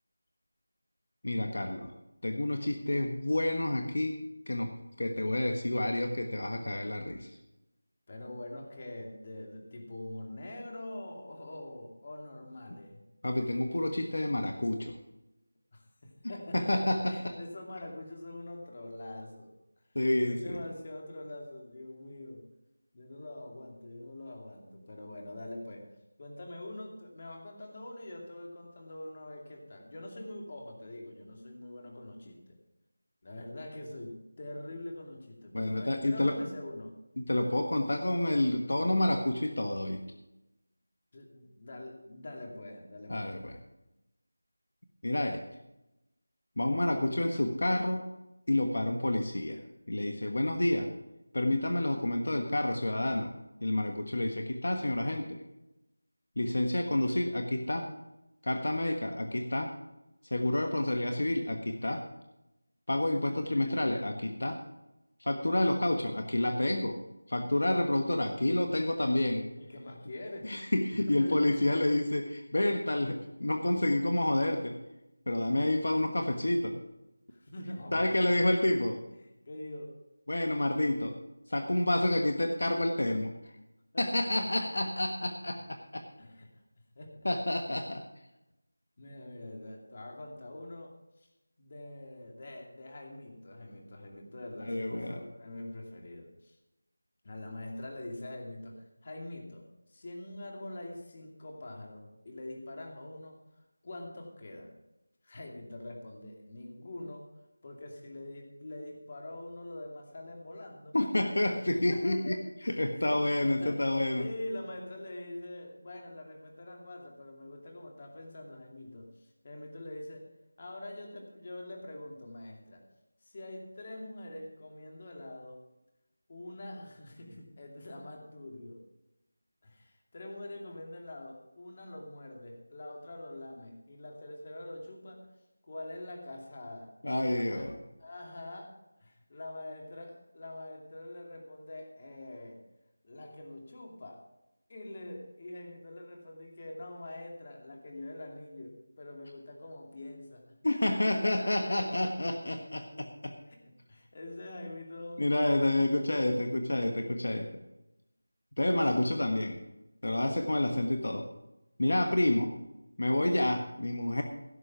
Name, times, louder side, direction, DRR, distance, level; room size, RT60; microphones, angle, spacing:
voice 1, 1.2-1.9 2.2-4.2 4.5-4.7 5.0-7.3 13.2-15.0 16.5-17.3 19.9-20.6 35.5-36.4 37.2-40.0 43.1-43.5 45.0-45.4 46.6-48.0 48.5-49.6 49.9-50.9 51.3-53.3 53.6-55.4 56.4-57.9 58.4-59.7 60.3-62.0 62.9-64.6 65.2-67.0 67.3-69.4 70.4-74.8 75.3-76.8 77.9-79.0 80.3-81.2 81.5-83.3 84.0-86.0 87.2-88.0 94.7-95.2 110.9-112.4 112.6-114.3 137.0-137.8 150.6-153.3 155.2-157.5 158.6-159.6 160.0-161.3 161.8-162.5 163.0-164.2, left 1 dB, 70° left, 5 dB, 1.4 m, -29 dB
voice 2, 8.1-13.1 15.7-19.5 20.2-22.5 22.9-25.9 26.2-32.6 33.2-36.9 41.1-43.4 69.5-70.5 70.9-71.4 77.3-78.7 79.5-79.9 83.9-84.1 84.4-84.9 85.5-85.9 86.2-86.5 87.0-87.3 89.0-91.3 91.6-96.6 97.2-104.7 105.2-107.2 107.6-111.0 111.8-113.8 114.1-120.3 120.6-122.8 123.2-125.6 126.3-128.8 129.6-135.3 135.6-136.9 137.3-137.7 138.0-138.7 139.0-142.6 143.0-144.2 144.7-150.5 150.9-152.1 153.5-155.6 156.0-156.4, left 1 dB, 35° left, 1 dB, 2.6 m, -44 dB
16.5 x 6.4 x 5.9 m, 0.93 s
figure-of-eight pair, 175°, 0 cm